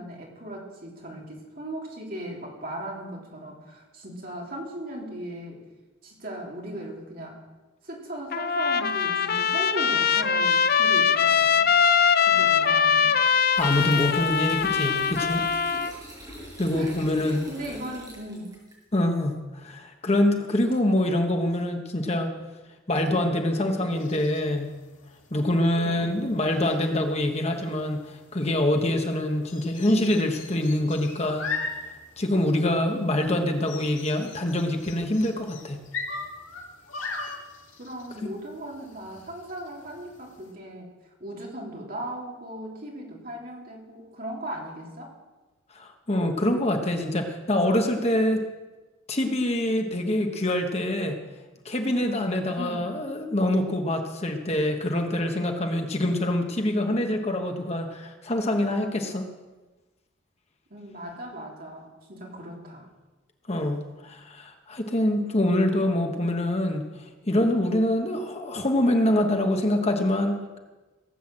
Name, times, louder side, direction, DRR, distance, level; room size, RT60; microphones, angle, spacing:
voice 1, 0.0-5.6 6.0-7.4 7.8-11.7 12.1-13.2 16.7-18.5 25.8-26.3 37.8-40.9 41.2-45.1 52.6-52.9 60.7-62.9, right 1 dB, 45° right, -2 dB, 3.4 m, -38 dB
Trumpet, 8.3-15.9, left 7 dB, 50° left, 0.6 m, -22 dB
voice 2, 13.5-15.4 16.6-17.4 18.9-22.3 22.9-24.7 25.3-31.5 32.2-35.8 38.2-38.3 45.7-48.4 49.1-51.2 51.6-59.2 63.5-66.8 67.3-70.6, left 1 dB, 30° left, 4 dB, 1.2 m, -25 dB
sound 1, 13.5-18.7, equal, 20° right, 5.8 m, -42 dB
sound 2, 23.9-40.5, left 4 dB, 85° left, 2.8 m, -40 dB
17.5 x 8.0 x 7.7 m, 1.2 s
head